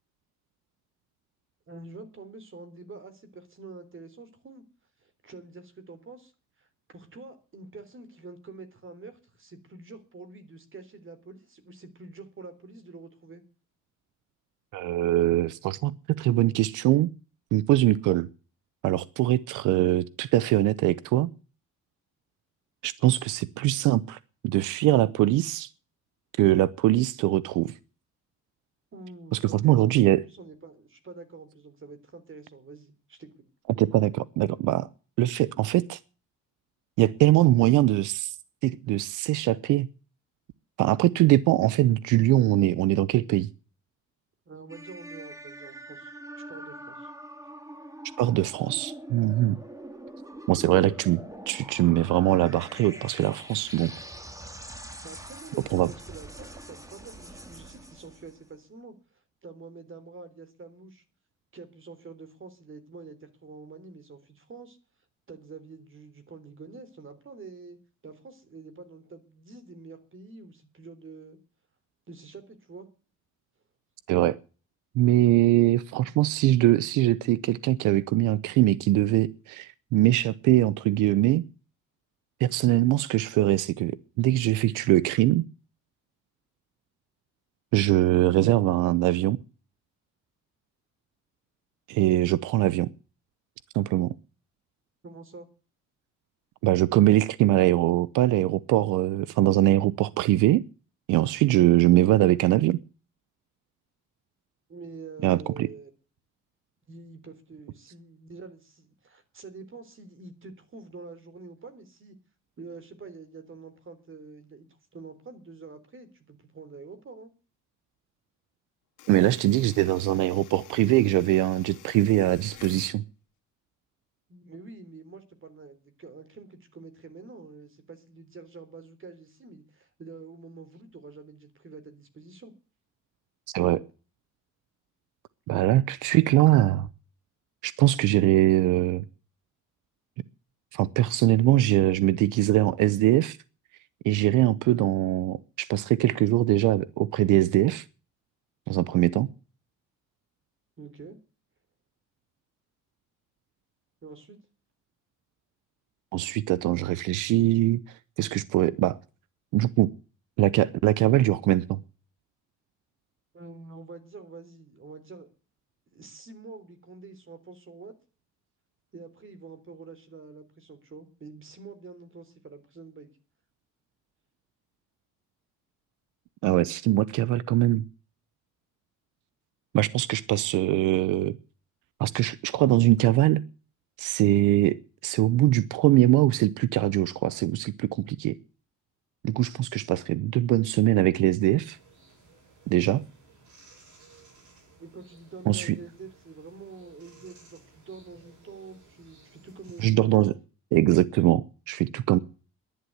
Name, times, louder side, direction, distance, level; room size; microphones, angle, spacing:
voice 1, 1.7-4.6 5.0-6.3 6.6-13.4 28.9-33.4 44.5-47.1 55.0-61.0 61.5-64.8 65.3-67.8 68.0-71.4 72.1-72.9 95.0-95.5 104.7-105.9 106.9-112.2 112.6-117.3 124.3-132.5 135.5-135.7 150.8-151.2 154.0-154.4 163.3-165.3 165.9-167.9 168.9-173.1 194.8-200.1, right 4 dB, 40° right, 3.7 m, -46 dB
voice 2, 14.7-15.9 16.2-17.1 17.5-18.3 18.8-21.3 22.8-24.2 24.4-25.7 26.4-27.7 29.3-30.2 33.8-34.9 35.2-36.0 37.0-38.3 38.6-39.9 40.8-43.5 48.2-49.6 50.5-53.9 55.7-55.9 74.1-74.4 75.0-81.4 82.4-83.9 84.2-85.5 87.7-89.4 91.9-92.9 93.7-94.1 96.6-100.6 101.1-102.8 105.2-105.7 119.1-123.0 133.5-133.8 135.5-136.9 137.6-139.1 140.7-143.4 144.0-147.8 148.7-149.3 156.1-157.8 158.2-159.0 159.5-159.9 160.4-161.8 176.4-177.8 179.7-181.3 182.0-183.4 184.0-184.8 185.0-188.3 189.2-191.8 192.7-193.0 195.5-195.8 199.8-200.3 200.7-202.2, right 15 dB, 90° right, 0.6 m, -22 dB
sound 1, 44.7-58.4, right 1 dB, 10° right, 2.2 m, -44 dB
sound 2, 119.0-123.0, left 13 dB, 85° left, 2.0 m, -50 dB
sound 3, 191.7-199.8, right 4 dB, 75° right, 7.1 m, -56 dB
11.5 x 11.0 x 7.8 m
cardioid pair, 90°, 30 cm